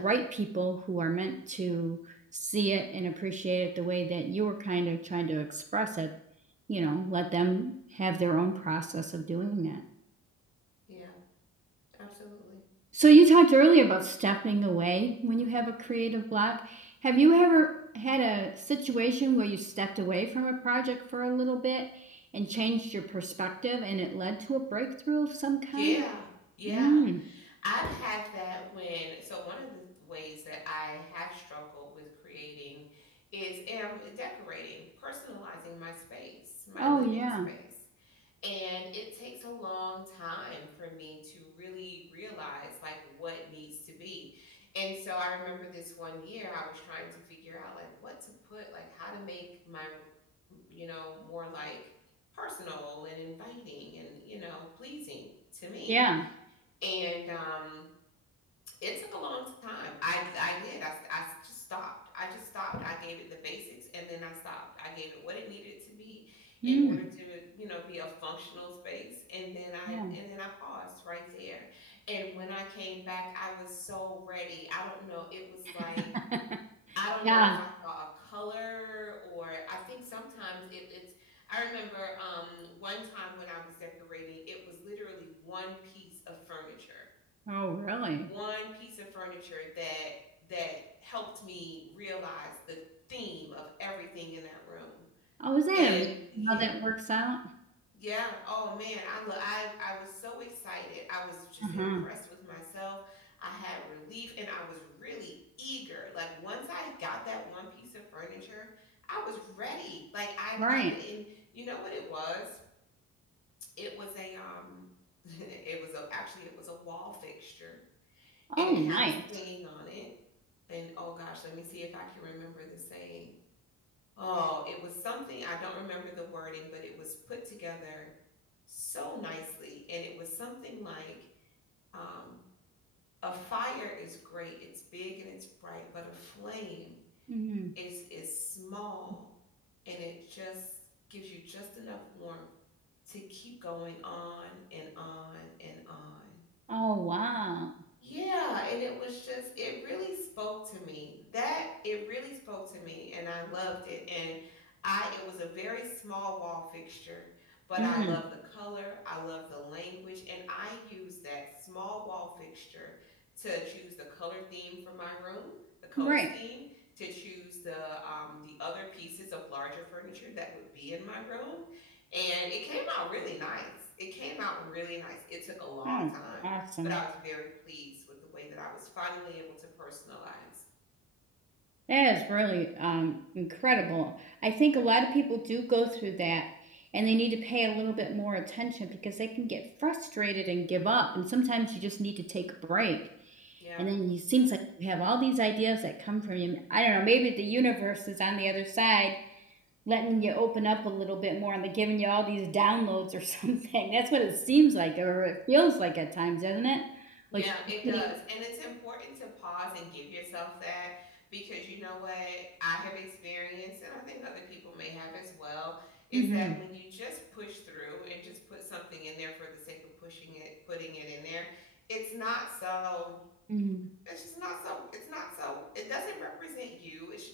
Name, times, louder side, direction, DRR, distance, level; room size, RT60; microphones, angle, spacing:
voice 1, 0.0-2.0 2.3-6.1 6.7-9.8 12.9-17.7 17.9-26.0 26.7-27.2 36.8-37.5 55.9-56.2 66.6-67.1 69.9-70.2 75.7-75.8 77.2-77.6 87.5-88.3 95.4-96.1 96.4-97.4 101.6-102.1 110.6-110.9 118.5-119.2 137.3-137.7 146.7-147.7 157.8-158.2 166.0-166.3 175.8-176.1 176.4-176.9 181.9-186.5 186.7-193.0 193.3-199.2 199.9-207.4 207.8-208.1 216.1-216.6 223.5-223.9, right 3 dB, 25° right, 6 dB, 0.6 m, -28 dB
voice 2, 12.0-12.6 25.7-26.3 26.6-36.4 36.7-37.6 38.0-50.0 50.5-51.8 52.3-56.0 56.8-57.9 58.8-76.1 76.9-87.1 88.1-90.1 90.5-92.8 93.1-95.1 95.7-96.6 97.9-105.3 105.6-112.6 113.8-114.9 115.2-117.8 118.2-120.1 120.7-123.3 124.2-128.1 128.7-131.1 131.9-132.4 133.2-137.0 137.8-139.4 139.9-140.6 141.1-142.5 143.1-146.3 148.0-165.5 165.9-173.7 174.0-176.5 176.8-177.9 178.3-180.5 193.6-193.9 194.3-194.4 207.3-223.2 224.1-227.3, left 2 dB, 65° left, 0 dB, 2.7 m, -40 dB
10.0 x 3.4 x 3.5 m, 0.77 s
cardioid pair, 90°, 30 cm